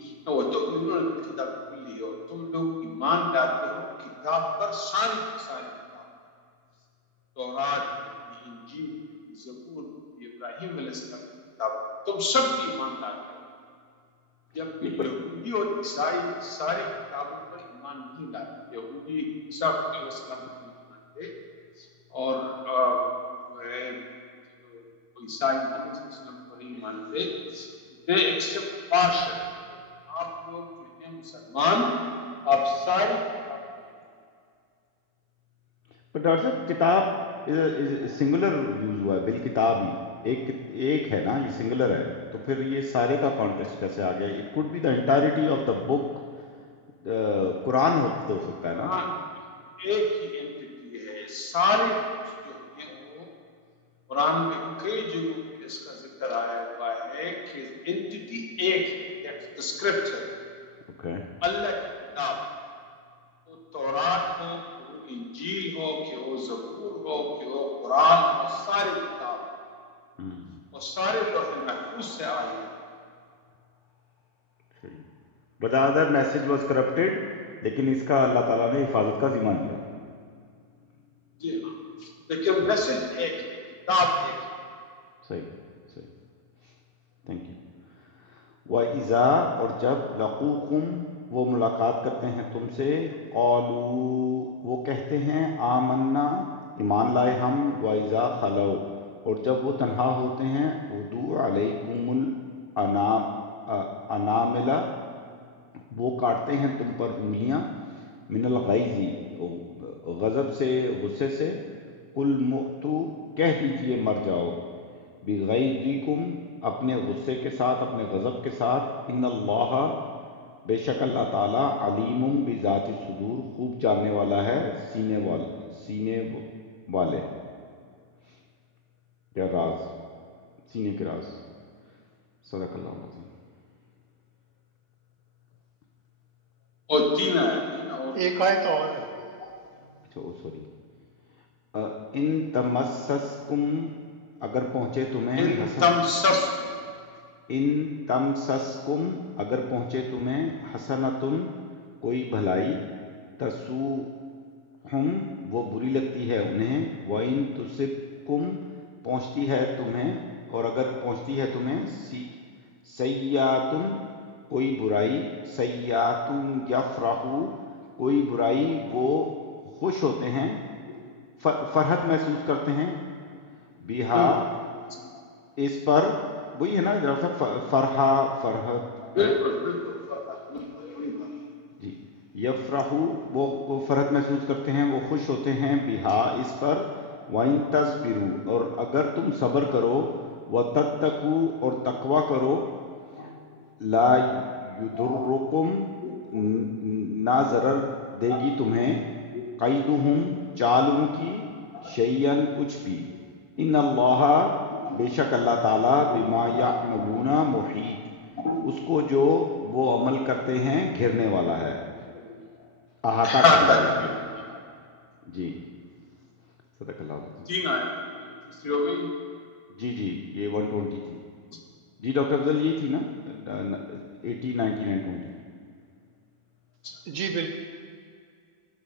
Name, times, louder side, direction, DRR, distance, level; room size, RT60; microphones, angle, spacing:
voice 1, 0.0-6.0 7.4-8.1 8.4-8.9 9.3-9.9 10.2-11.2 11.6-11.7 12.1-13.4 14.6-20.7 21.2-21.3 22.1-23.0 23.5-24.0 24.7-24.8 25.2-25.9 26.2-27.7 28.1-28.6 28.9-29.4 30.1-30.6 31.0-31.9 32.4-33.2 33.5-33.6 48.7-49.1 49.8-50.5 50.8-52.0 52.4-53.3 54.1-60.2 61.4-61.7 62.2-62.4 63.5-69.4 70.7-72.7 81.4-81.7 82.3-83.3 83.9-84.4 136.9-138.2 139.4-139.5 145.4-146.7 171.0-171.1 174.1-174.3 174.9-175.1 179.0-181.3 183.9-184.1 186.1-186.2 188.4-188.6 193.1-193.3 194.9-195.2 196.0-196.4 198.3-198.5 199.3-199.7 201.7-202.0 204.9-205.0 206.1-207.3 208.3-208.7 210.0-210.1 212.1-212.2 213.2-214.5 217.5-217.9 218.2-219.1 221.5-221.6 226.8-226.9, left 3 dB, 75° left, 2 dB, 1.8 m, -28 dB
voice 2, 36.1-37.1 37.5-40.0 40.2-46.0 47.0-48.9 61.0-61.2 70.2-70.5 74.8-75.0 75.6-77.2 77.6-79.8 85.3-85.4 87.3-87.4 88.7-96.4 96.8-98.8 99.2-102.3 102.8-103.3 103.7-104.9 105.9-107.7 108.3-111.6 112.1-114.5 115.2-116.4 116.6-119.9 120.6-125.5 125.8-126.4 126.9-127.3 129.4-129.8 130.7-131.3 132.5-133.1 140.2-140.6 141.7-143.9 144.4-145.7 147.5-151.5 152.0-152.8 153.4-154.1 154.8-157.9 158.3-158.6 159.0-160.2 160.5-162.3 162.9-164.0 164.5-167.5 168.0-169.3 169.8-170.6 171.4-173.0 173.8-174.4 175.6-176.2 176.5-178.8 179.1-179.3 181.8-181.9 182.3-186.9 187.3-190.1 190.5-192.6 193.8-195.9 196.3-199.1 199.6-201.5 201.8-203.1 203.6-204.5 204.9-208.0 208.6-211.8 213.0-213.7 215.3-215.5 216.8-217.3 219.8-221.2 222.0-225.3, left 4 dB, 55° left, 3 dB, 0.6 m, -25 dB
voice 3, 138.1-139.0 227.1-227.5, right 4 dB, 60° right, 5 dB, 1.1 m, -25 dB
12.0 x 7.1 x 5.5 m, 2.1 s
omnidirectional pair, 1.6 m